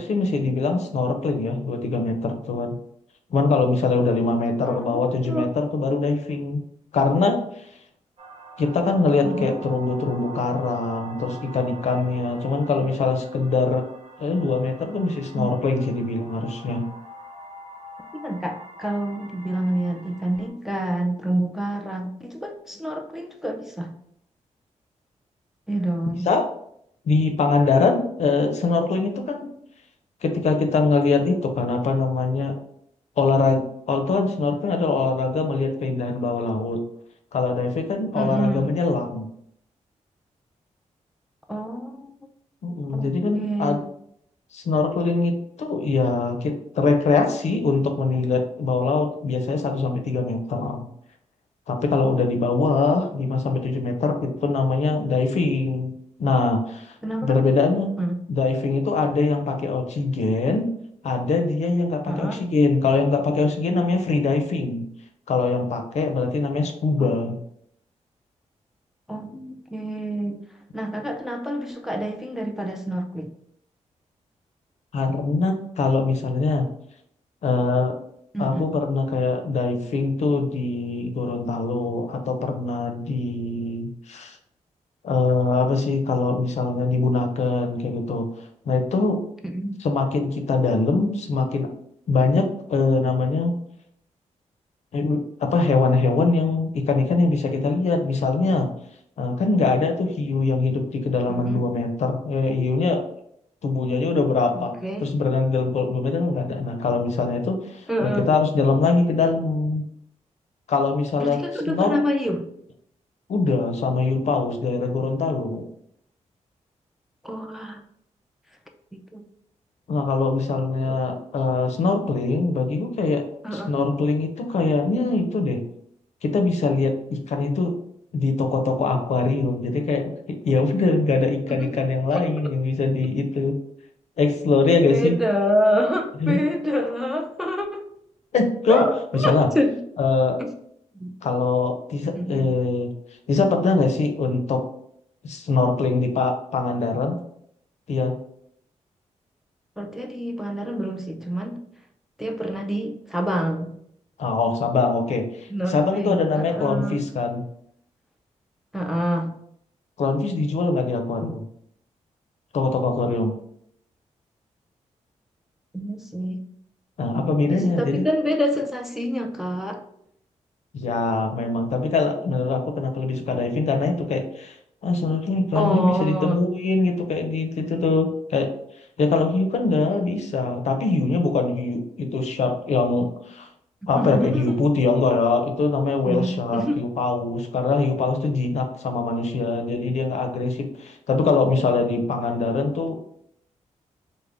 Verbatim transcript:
sih masih dibilang snorkeling ya, dua tiga meter cuman. Cuman kalau misalnya udah lima meter ke bawah, tujuh meter tuh baru diving. Karena kita kan ngelihat kayak terumbu-terumbu karang, terus ikan-ikannya. Cuman kalau misalnya sekedar eh, dua meter tuh masih snorkeling sih dibilang harusnya. Tapi kan Kak, kalau dibilang lihat ikan-ikan, terumbu karang, itu kan snorkeling juga bisa. Iya dong. Bisa di Pangandaran eh, snorkeling itu kan ketika kita ngelihat itu kan apa namanya olahraga, oh itu kan snorkeling adalah olahraga melihat keindahan bawah laut. Kalau diving kan olahraga Hmm. menyelam. Oh, Mm, Jadi kan oke. ad- snorkeling itu ya kita rekreasi untuk menilai bawah laut biasanya satu sampai tiga meter. Tapi kalau udah di bawah lima sampai tujuh meter itu namanya diving. Nah, Kenapa? perbedaannya Hmm. diving itu ada yang pakai oksigen, ada dia yang nggak pakai Ah, oksigen. Kalau yang nggak pakai oksigen namanya free diving. Kalau yang pakai berarti namanya scuba. Oke. Nah, Kakak kenapa lebih suka diving daripada snorkeling? Karena kalau misalnya eh, aku Mm-mm. pernah kayak diving tuh di Gorontalo atau pernah di eh, apa sih kalau misalnya di Bunaken kayak gitu. Nah itu Mm-mm. semakin kita dalam, semakin banyak eh, namanya eh, apa hewan-hewan yang ikan-ikan yang bisa kita lihat. Misalnya eh, kan nggak ada tuh hiu yang hidup di kedalaman Mm-mm. dua meter. Eh, hiunya tubuhnya aja udah berapa, Oke. terus berenang di dalam dua meter nggak ada. Nah kalau misalnya itu ya Mm-mm. kita harus nyelam lagi ke dalam. Kalau Berarti misalnya Kakak udah pernah snor, sama hiu? udah sama hiu paus daerah Gorontalo. Wah, itu. Nah kalau misalnya eh, snorkeling, bagiku kayak Uh-uh. snorkeling itu kayaknya itu deh, kita bisa lihat ikan itu di toko-toko akuarium. Jadi kayak ya udah nggak ada ikan-ikan yang lain yang bisa di itu explore ya gak sih? Beda, beda. Eh, kok misalnya eh, kalau Tisa, eh, Tisa pernah nggak sih untuk snorkeling di Pa- Pangandaran? Iya, Berarti di Pangandaran belum sih, cuman dia pernah di Sabang oh Sabang, oke. Di Sabang itu ada snorkeling. namanya Uh-uh. clownfish kan. Uh-uh. Clownfish dijual nggak di akuarium? Toko-toko akuarium. Iya sih. Nah, apa Iya sih, bedanya? tapi Jadi kan beda sensasinya, Kak. ya memang, tapi kalau menurut aku kenapa lebih suka diving karena itu kayak ah snorkeling ikannya bisa Oh, ditemuin gitu kayak di itu tuh kayak ya kalau hiu kan nggak bisa, tapi hiunya bukan hiu itu shark yang apa ya kayak hiu putih ya enggak ya, itu namanya whale shark, hiu paus, karena hiu paus tuh jinak sama manusia jadi dia nggak agresif. Tapi kalau misalnya di Pangandaran tuh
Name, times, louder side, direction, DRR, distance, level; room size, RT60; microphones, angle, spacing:
voice 1, 0.0-2.8 3.3-6.6 6.9-7.4 8.6-13.8 14.2-16.8 26.3-26.4 27.1-29.5 30.2-32.5 33.2-36.8 37.3-39.3 42.6-43.8 44.5-50.8 51.7-55.9 56.2-56.9 57.2-57.9 58.3-60.7 61.0-64.8 65.3-67.4 74.9-76.7 77.4-77.9 78.4-84.4 85.0-88.3 88.7-89.2 89.8-91.7 92.1-93.5 94.9-98.7 99.2-103.1 103.6-104.7 105.0-109.8 110.7-112.0 113.3-115.6 119.9-123.2 123.5-125.6 126.2-127.7 128.1-133.5 134.2-135.1 136.2-136.4 138.3-138.9 139.1-139.5 140.0-140.4 141.2-142.9 143.3-144.6 145.2-147.2 147.9-148.2 154.2-157.4 160.0-161.4 162.5-163.3 167.0-168.1 170.7-174.6 174.8-178.5 179.0-183.5 183.9-193.0, left 3 dB, 65° left, 5 dB, 0.5 m, -23 dB
voice 2, 4.6-5.5 9.2-9.5 15.4-15.6 18.1-24.0 25.7-26.3 38.2-38.7 41.5-42.2 42.9-43.9 57.0-57.3 58.0-58.2 62.1-62.5 67.0-67.2 69.1-70.4 70.7-73.3 78.3-78.7 89.4-89.8 101.3-101.6 104.5-105.0 107.9-108.3 111.2-112.5 117.2-117.8 118.9-119.2 120.9-121.0 123.4-123.7 131.5-131.7 132.1-132.5 134.9-137.9 138.7-139.8 140.4-140.5 140.9-141.1 142.2-142.5 149.8-151.6 152.2-153.7 155.5-157.0 158.7-159.3 165.7-166.4 167.5-169.8 175.5-176.4 184.0-184.6 186.1-186.8, equal, 5° right, 3 dB, 0.3 m, -27 dB
sound 1, 8.2-20.5, right 1 dB, 55° right, 0.9 m, -43 dB
3.6 x 2.1 x 3.3 m, 0.70 s
cardioid pair, 105°, 13 cm